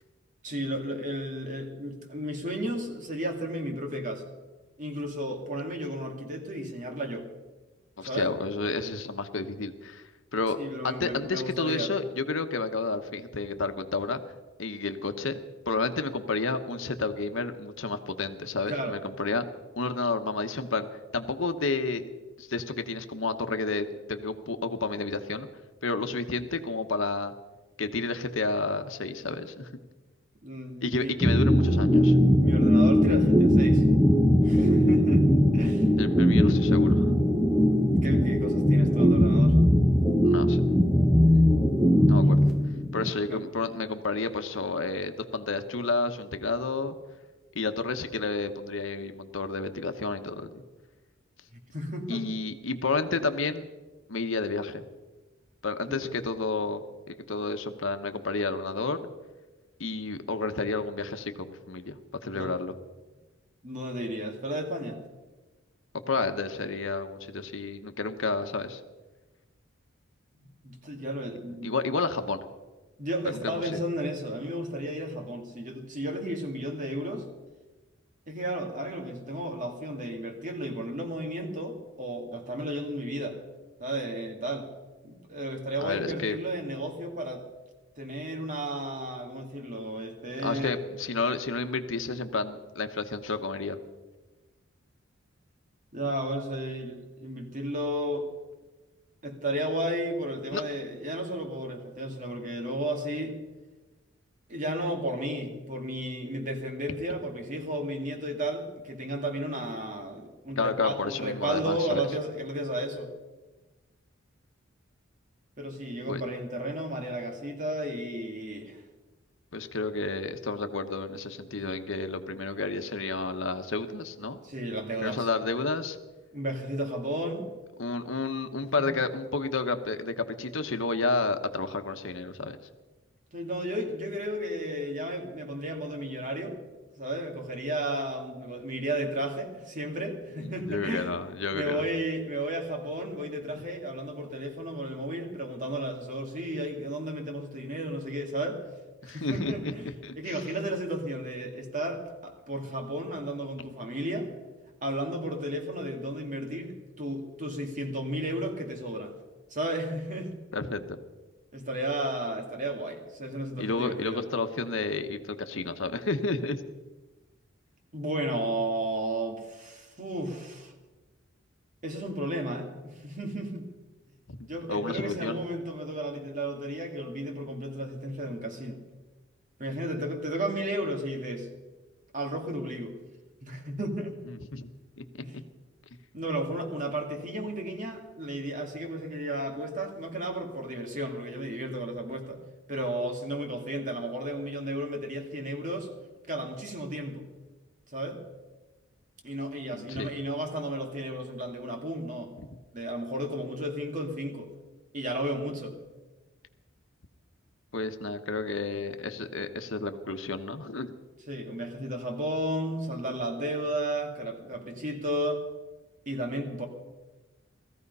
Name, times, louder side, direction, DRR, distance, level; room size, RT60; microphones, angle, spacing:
voice 1, 0.4-4.2 4.8-7.3 8.0-8.3 10.6-11.9 18.7-19.0 30.4-31.1 32.4-33.8 34.4-35.9 38.0-39.6 43.3-43.4 51.5-52.3 53.0-53.1 55.9-56.0 62.3-62.5 63.6-65.0 70.6-71.8 73.0-77.3 78.3-83.4 83.8-84.7 85.0-87.4 88.0-90.8 95.9-98.3 99.2-103.4 104.5-113.1 115.6-118.8 124.4-125.3 126.3-127.5 133.3-136.6 136.9-141.1 141.5-148.6 149.0-149.9 150.2-154.3 154.8-159.1 159.5-160.3 161.5-164.2 167.9-170.7 171.8-173.7 174.5-178.8 179.6-181.5 182.1-183.0 183.4-184.2 185.2-185.4 186.1-192.4 192.7-195.9 196.3-197.3 197.9-198.2 199.2-204.5 204.9-205.7 211.3-215.4 216.1-216.7, right 1 dB, 40° right, 3 dB, 2.5 m, -33 dB
voice 2, 8.0-10.0 10.3-10.6 10.8-14.2 14.6-15.4 15.7-19.4 19.8-20.9 21.1-22.0 22.4-25.5 25.8-27.3 27.8-29.7 30.8-32.1 36.0-37.1 40.2-40.6 41.3-41.4 42.1-42.4 42.9-46.9 47.5-50.6 52.1-53.7 54.1-54.8 55.6-59.1 59.8-62.7 66.1-68.8 71.6-72.4 73.2-73.8 85.8-86.4 90.4-93.8 100.5-100.6 110.6-112.0 116.1-116.2 119.5-124.4 125.0-126.0 127.8-132.6 140.4-141.8 149.0-149.7 150.0-150.4 160.5-161.0 163.6-166.6 174.3-174.4 174.7-175.4 184.3-184.7 185.0-185.1 199.7-200.1 207.7-210.9, left 3 dB, 75° left, 8 dB, 1.0 m, -31 dB
sound 1, 31.2-43.1, equal, ahead, 0.9 m, -20 dB
18.0 x 15.0 x 5.5 m, 1.2 s
head